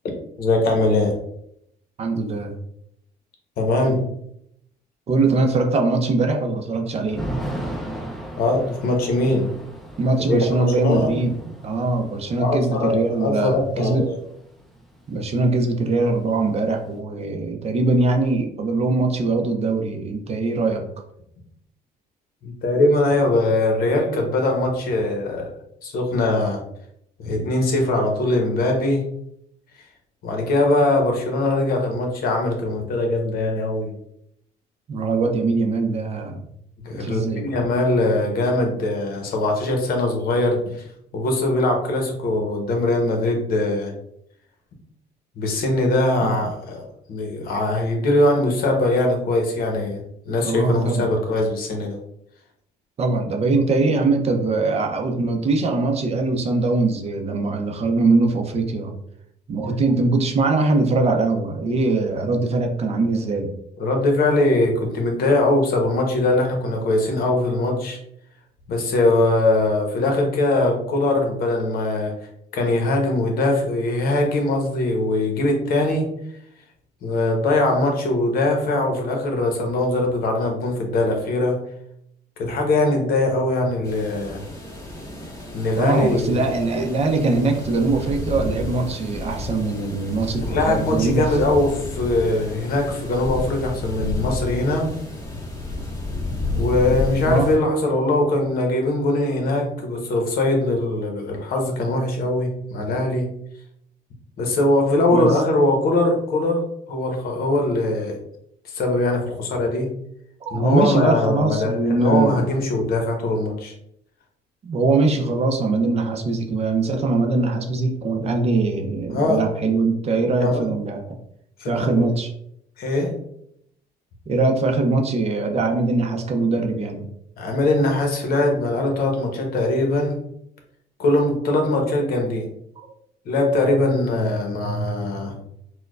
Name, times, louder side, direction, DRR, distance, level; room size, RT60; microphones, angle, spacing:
voice 1, 0.4-1.2 3.6-4.0 8.4-9.4 10.3-11.1 12.4-14.2 22.4-25.5 25.8-26.6 27.2-29.0 30.2-33.9 36.8-40.8 41.1-43.9 45.4-46.8 47.1-52.0 63.8-68.0 68.7-72.1 72.5-76.1 77.0-81.6 82.4-84.4 85.5-86.4 86.8-86.9 90.5-94.9 96.5-103.3 104.4-108.2 108.6-109.9 110.5-113.7 119.1-119.4 120.4-120.7 121.6-122.1 122.8-123.1 127.4-130.2 131.0-132.5 133.3-135.4, left 2 dB, 60° left, 2 dB, 0.9 m, -21 dB
voice 2, 2.0-2.6 5.1-7.3 10.0-14.0 15.1-20.8 34.9-36.4 36.9-37.5 46.2-46.3 50.4-51.1 53.0-58.9 59.5-63.5 85.8-91.3 97.3-97.5 105.1-105.4 110.4-112.4 114.6-121.2 121.7-122.3 124.3-127.1 132.8-132.9, right 3 dB, 40° right, 3 dB, 0.6 m, -22 dB
Thunder / Rain, 7.1-15.0 15.3-15.4 15.6-17.0, right 1 dB, ahead, 0.7 m, -36 dB
sound 1, 83.8-97.6, left 2 dB, 20° left, 1.4 m, -31 dB
4.3 x 2.2 x 2.4 m, 0.73 s
cardioid pair, 110°, 17 cm